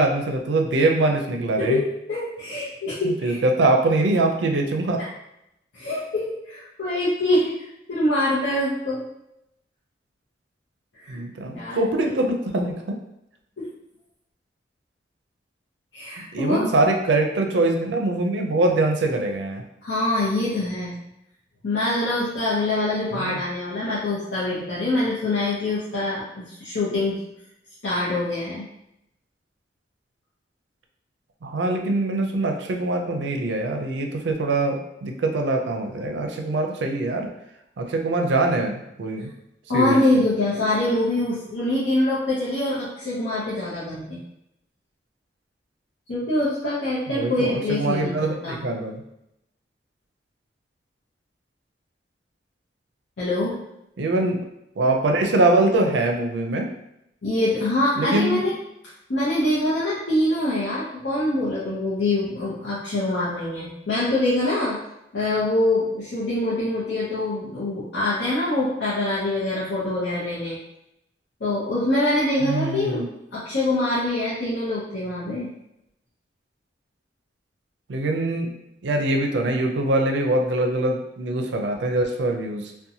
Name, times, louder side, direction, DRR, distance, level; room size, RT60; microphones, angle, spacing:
voice 1, 0.0-1.8 3.0-5.0 11.1-13.0 16.3-19.6 23.1-23.4 31.4-37.3 37.8-39.3 39.7-40.0 47.1-49.0 54.0-54.4 54.8-56.7 58.0-58.4 72.4-73.1 77.9-78.5 78.8-82.7, right 2 dB, 75° right, 3 dB, 0.4 m, -23 dB
voice 2, 1.6-3.4 5.0-5.1 5.7-7.5 7.9-9.0 11.0-11.2 11.5-12.2 13.6-13.7 15.9-16.6 19.8-21.0 21.6-27.2 27.8-28.6 39.7-44.2 46.1-48.6 53.2-53.6 57.2-58.5 59.1-64.8 65.1-70.6 71.4-73.0 73.3-75.5, left 1 dB, 80° left, -9 dB, 0.6 m, -24 dB
2.7 x 2.2 x 2.7 m, 0.81 s
head